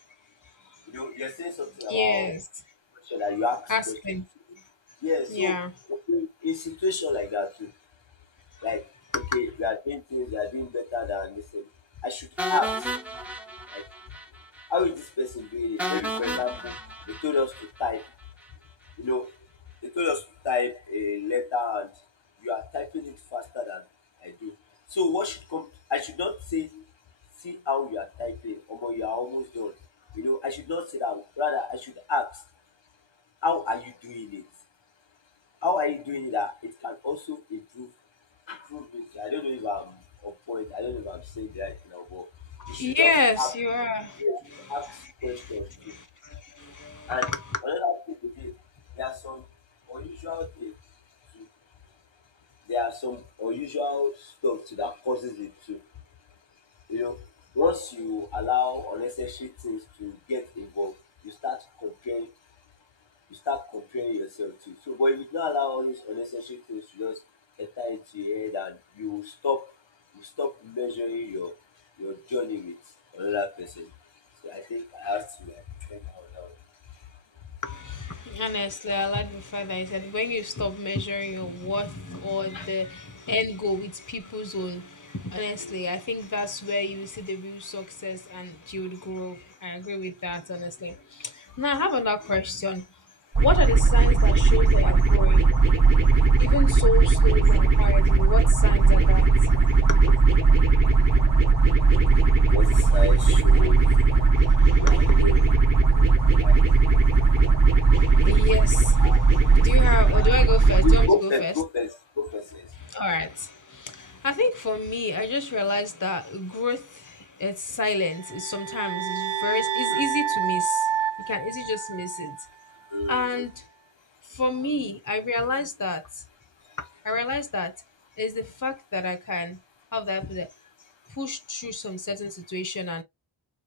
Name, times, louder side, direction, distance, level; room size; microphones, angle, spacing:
voice 1, 0.9-2.3 3.1-3.9 5.0-5.6 6.1-7.7 8.6-8.8 9.3-11.6 12.0-12.8 13.7-13.8 14.7-16.8 17.1-18.0 19.0-19.3 19.8-21.9 22.4-23.8 24.2-24.5 24.9-26.8 27.4-29.7 30.1-32.4 33.4-34.4 35.6-37.9 38.5-42.3 42.7-43.5 44.2-44.4 44.7-45.7 47.1-47.3 47.6-48.5 49.0-49.4 49.9-50.7 52.7-54.1 54.4-55.8 56.9-57.2 57.6-60.9 61.2-62.3 63.5-67.2 67.6-69.7 70.4-71.5 72.0-72.8 73.1-73.9 74.4-75.5 75.9-76.5 82.5-82.7 85.6-85.8 102.5-103.9 104.8-105.5 106.0-106.1 106.4-106.6 109.0-109.2 110.1-110.4 110.8-112.7 119.9-120.0 122.9-123.4, left 4 dB, 65° left, 0.9 m, -30 dB
voice 2, 1.9-2.4 3.7-4.2 5.3-5.7 8.6-8.7 9.1-9.4 42.6-44.2 44.8-45.5 45.8-47.4 77.6-92.8 93.4-95.5 96.4-99.3 99.9-100.1 102.6-103.7 104.6-105.2 107.9-111.5 112.8-122.4 123.1-123.6 124.3-126.0 126.8-127.7 128.2-129.6 129.9-130.5 131.1-133.0, left 3 dB, 40° left, 0.9 m, -29 dB
sound 1, 12.4-14.3 14.5-14.7 15.0-15.1 15.8-18.1, equal, 5° right, 0.6 m, -33 dB
sound 2, 93.3-111.1, right 4 dB, 40° right, 1.1 m, -17 dB
sound 3, 118.1-122.4, right 9 dB, 60° right, 0.8 m, -28 dB
4.9 x 2.3 x 3.1 m
wide cardioid pair, 45°, 49 cm